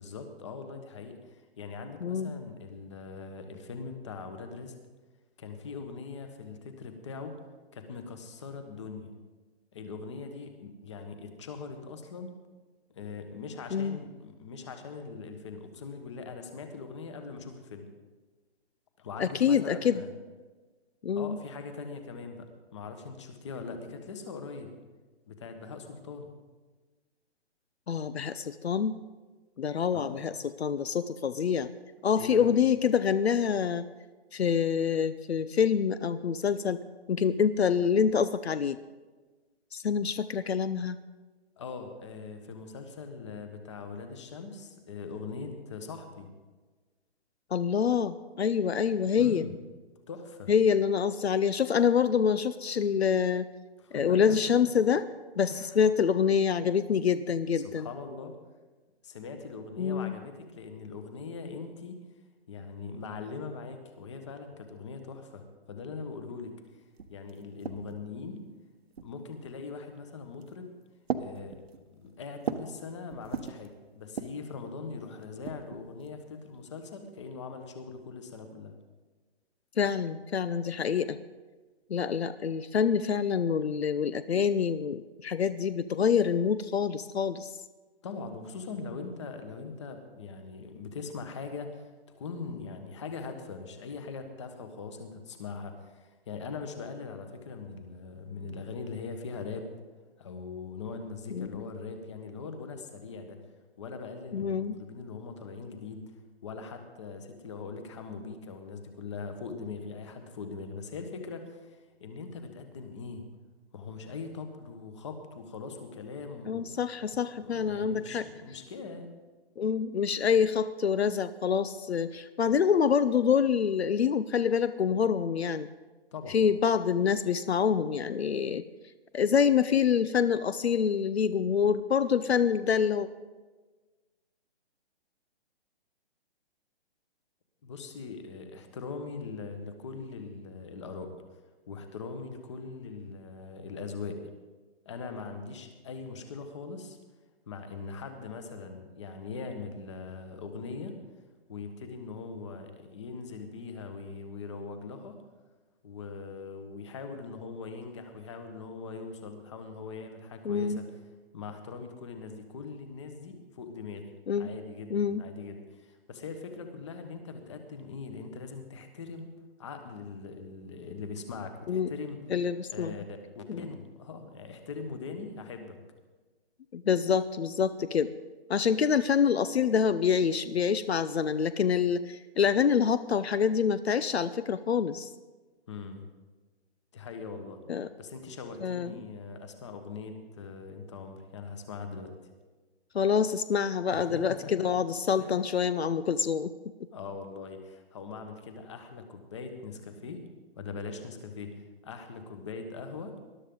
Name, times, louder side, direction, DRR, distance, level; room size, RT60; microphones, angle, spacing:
voice 1, 0.0-4.8 5.4-7.4 7.7-9.1 9.7-12.3 12.9-17.9 19.0-20.1 21.1-24.7 25.3-26.3 29.9-30.3 32.2-32.5 41.6-46.3 49.2-49.5 50.1-50.5 53.8-54.4 55.5-55.8 57.5-58.3 59.0-62.0 62.5-66.8 67.1-68.4 69.0-70.7 71.2-71.6 71.9-78.7 88.0-91.9 92.2-99.7 100.2-103.4 103.8-106.2 106.4-113.2 113.7-116.7 117.4-119.1 126.1-126.4 137.6-141.1 141.7-144.2 144.8-147.0 147.5-150.9 151.5-155.2 155.8-160.8 161.3-164.1 164.4-169.3 169.6-172.2 172.7-175.8 185.7-186.0 186.9-187.6 188.0-192.1 193.9-194.5 195.2-195.4 196.9-200.2 200.6-203.1, left 4 dB, 25° left, 7 dB, 1.4 m, -41 dB
voice 2, 19.2-20.0 21.0-21.4 27.9-29.0 29.6-30.3 30.6-31.7 32.0-33.9 34.3-36.8 37.1-38.8 39.7-41.0 47.5-49.5 50.5-53.5 53.9-55.1 55.4-57.9 59.8-60.1 79.8-81.2 81.9-87.5 101.3-101.6 104.3-104.8 116.5-118.3 119.6-125.7 126.3-128.6 129.1-133.1 160.4-160.8 164.3-164.5 164.9-165.2 171.7-171.9 172.3-172.9 173.5-173.7 176.7-178.1 178.5-185.1 187.7-187.9 188.6-189.0 192.9-196.5, left 7 dB, 75° left, 13 dB, 0.7 m, -26 dB
sound 1, 66.6-66.7 67.0-68.1 68.9-69.4 70.3-70.6 71.1-72.8 73.1-73.7 74.1-74.5 75.2-76.2, right 6 dB, 65° right, 1.2 m, -38 dB
20.0 x 12.0 x 3.9 m, 1.3 s
hypercardioid pair, 170°, 32 cm